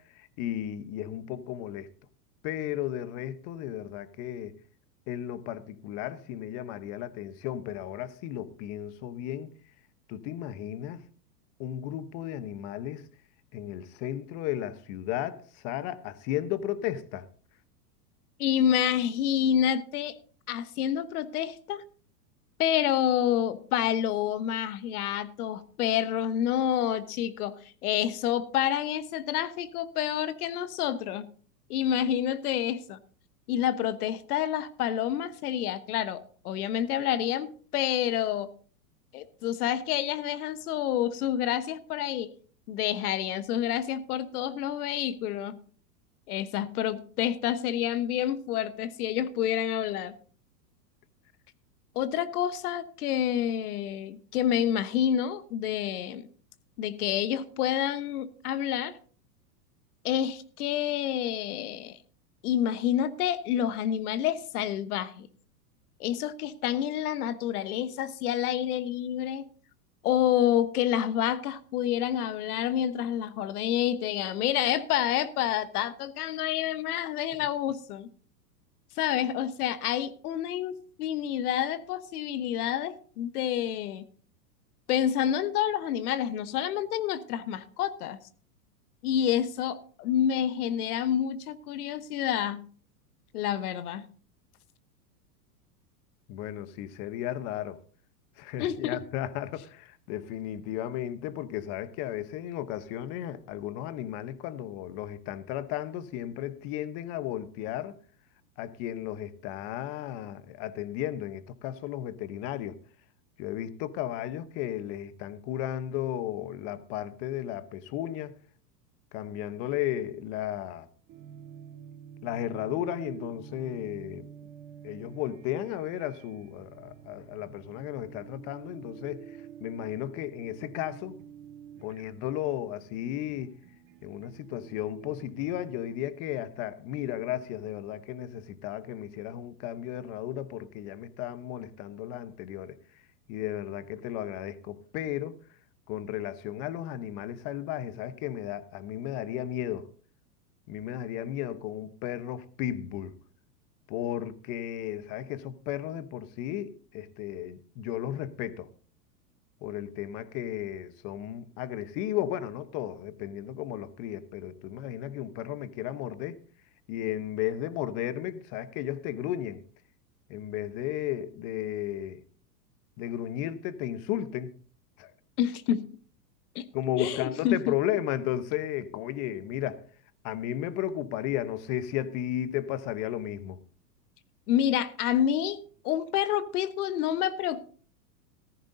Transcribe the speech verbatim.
y, y es un poco molesto. Pero de resto, de verdad que en lo particular sí me llamaría la atención, pero ahora si lo pienso bien, ¿tú te imaginas un grupo de animales en el centro de la ciudad, Sara, haciendo protesta? Imagínate haciendo protesta, pero palomas, gatos, perros, no, chico, eso paran ese tráfico peor que nosotros. Imagínate eso. Y la protesta de las palomas sería, claro, obviamente hablarían, pero eh, tú sabes que ellas dejan su- sus gracias por ahí, dejarían sus gracias por todos los vehículos. Esas protestas serían bien fuertes si ellos pudieran hablar. Otra cosa que, que me imagino de, de que ellos puedan hablar es que imagínate los animales salvajes, esos que están en la naturaleza, así al aire libre, o que las vacas pudieran hablar mientras las ordeñan y te digan, mira, epa, epa, está tocando ahí de más del abuso. ¿Sabes? O sea, hay una infinidad de posibilidades de pensando en todos los animales, no solamente en nuestras mascotas. Y eso me genera mucha curiosidad, la verdad. Bueno, sí, sería raro, sería raro, definitivamente, porque sabes que a veces en ocasiones algunos animales cuando los están tratando siempre tienden a voltear a quien los está atendiendo, en estos casos los veterinarios. Yo he visto caballos que les están curando la parte de la pezuña, cambiándole la, las herraduras y entonces ellos voltean a ver a, su, a, a- a la persona que los está tratando. Entonces me imagino que en ese caso, poniéndolo así en una situación positiva, yo diría que hasta, mira, gracias, de verdad que necesitaba que me hicieras un cambio de herradura porque ya me estaban molestando las anteriores y de verdad que te lo agradezco. Pero con relación a los animales salvajes, ¿sabes qué me da? A mí me daría miedo. A mí me daría miedo con un perro pitbull, porque sabes que esos perros de por sí, este, yo los respeto por el tema que son agresivos, bueno, no todos, dependiendo cómo los críes, pero tú imaginas que un perro me quiera morder y en vez de morderme, sabes que ellos te gruñen, en vez de, de, de gruñirte, te insulten, como buscándote problemas. Entonces, oye, mira, a mí me preocuparía, no sé si a ti te pasaría lo mismo. Mira, a mí un perro pitbull no me preocupa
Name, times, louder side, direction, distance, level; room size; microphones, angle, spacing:
voice 1, 0.0-1.9 2.4-4.6 5.1-9.5 10.1-11.0 11.6-13.1 13.5-17.3 96.3-97.8 98.4-108.0 108.6-112.8 113.4-118.4 119.1-120.9 122.2-124.3 124.8-131.2 131.8-133.6 134.0-143.0 143.3-145.4 145.9-149.9 150.7-153.1 153.9-158.7 159.6-166.4 166.9-169.6 170.3-172.2 173.0-174.5 175.0-175.1 176.7-179.8 180.2-183.6, left 12 dB, 40° left, 0.9 m, -34 dB
voice 2, 18.4-20.1 20.5-21.8 22.6-27.6 27.8-31.3 31.7-33.0 33.5-38.5 39.1-42.3 42.7-45.6 46.3-50.1 51.9-56.3 56.8-58.9 60.0-62.0 62.4-65.3 66.0-69.5 70.0-78.1 79.0-84.0 84.9-88.2 89.0-92.7 93.3-94.0 98.6-99.0 175.4-175.9 176.5-176.7 177.0-177.6 184.5-187.6, left 10 dB, 65° left, 1.1 m, -28 dB
sound 1, 121.1-136.2, right 9 dB, 40° right, 3.6 m, -49 dB
14.5 x 14.0 x 2.7 m
hypercardioid pair, 130°, 49 cm